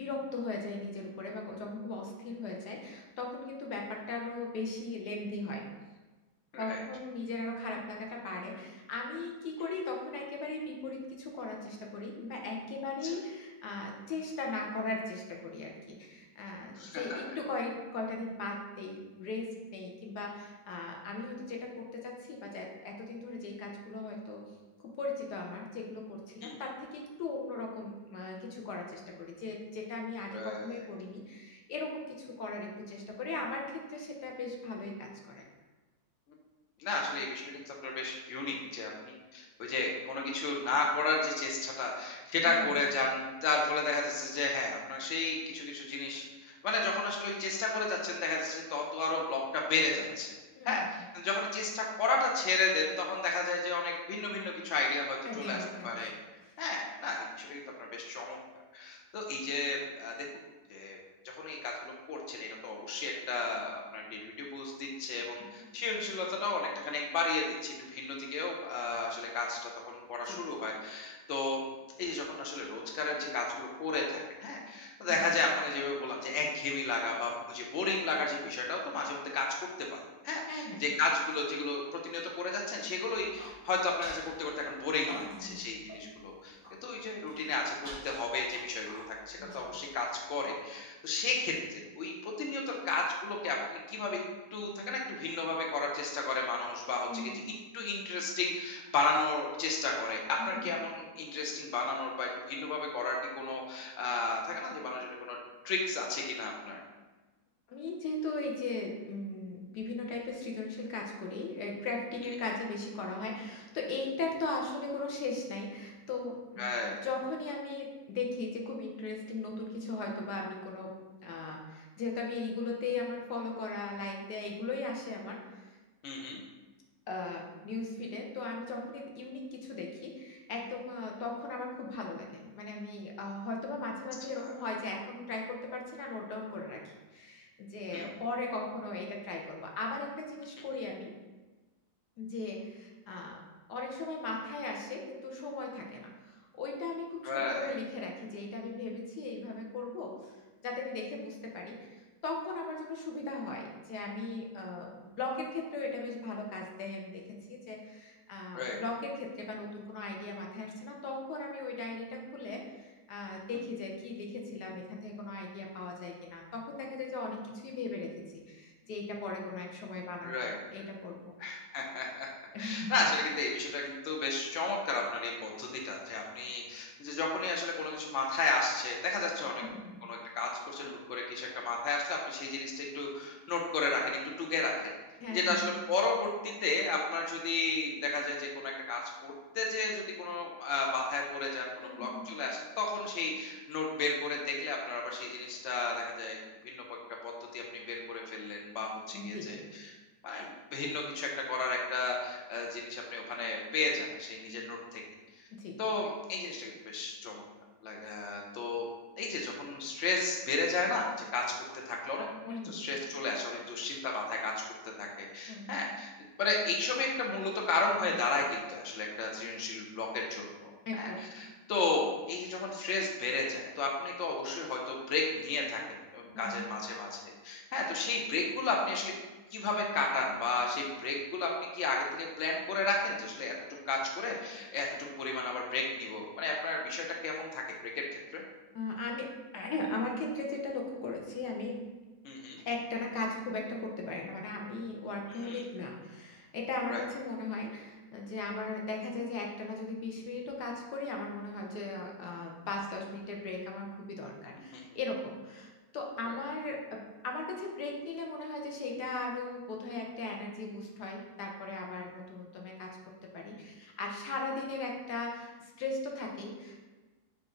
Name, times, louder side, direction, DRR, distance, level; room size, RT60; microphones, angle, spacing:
voice 1, 0.0-5.7 6.6-24.4 24.8-35.4 42.4-42.7 50.6-50.9 55.2-56.1 56.4-56.5 70.2-70.4 75.1-75.2 80.5-80.8 85.2-85.7 89.4-89.7 97.0-97.4 100.4-100.6 107.7-116.7 116.9-121.0 121.2-125.8 127.1-141.1 142.2-143.4 143.7-150.4 150.6-171.3 172.5-172.9 179.5-180.0 185.2-185.7 191.8-192.3 199.1-199.6 205.5-205.8 208.0-208.1 212.5-212.9 215.5-215.8 220.9-221.3 226.3-226.7 238.7-241.9 242.6-262.9 263.2-266.8, left 3 dB, 85° left, 1 dB, 1.3 m, -38 dB
voice 2, 16.8-17.2 26.4-26.6 30.3-30.7 36.8-50.3 50.6-55.6 55.8-56.1 56.6-58.4 58.7-60.3 60.7-61.0 61.2-71.6 72.0-79.5 79.9-80.0 80.2-94.2 94.5-97.3 97.7-105.4 105.6-106.8 116.6-117.0 126.0-126.4 134.4-134.5 137.9-138.1 147.2-147.7 158.5-158.8 170.2-170.6 171.4-172.3 172.6-179.6 180.0-184.9 185.3-196.4 196.6-196.8 197.2-200.0 200.2-205.0 205.8-207.4 207.8-208.9 209.2-211.4 211.9-214.5 215.0-216.1 216.4-221.1 221.3-225.8 226.1-229.1 229.5-233.5 233.9-237.6 238.0-238.4 242.2-242.6 245.4-245.6 246.9-247.0 254.7-254.8 256.3-256.4, left 3 dB, 60° left, 0 dB, 0.9 m, -33 dB
Human voice, 83.1-83.6 84.0-84.3 84.7-85.6 85.9-86.0 86.4-86.7 87.2-90.1, equal, 30° left, 0.7 m, -47 dB
4.8 x 2.6 x 3.7 m, 1.2 s
omnidirectional pair, 1.7 m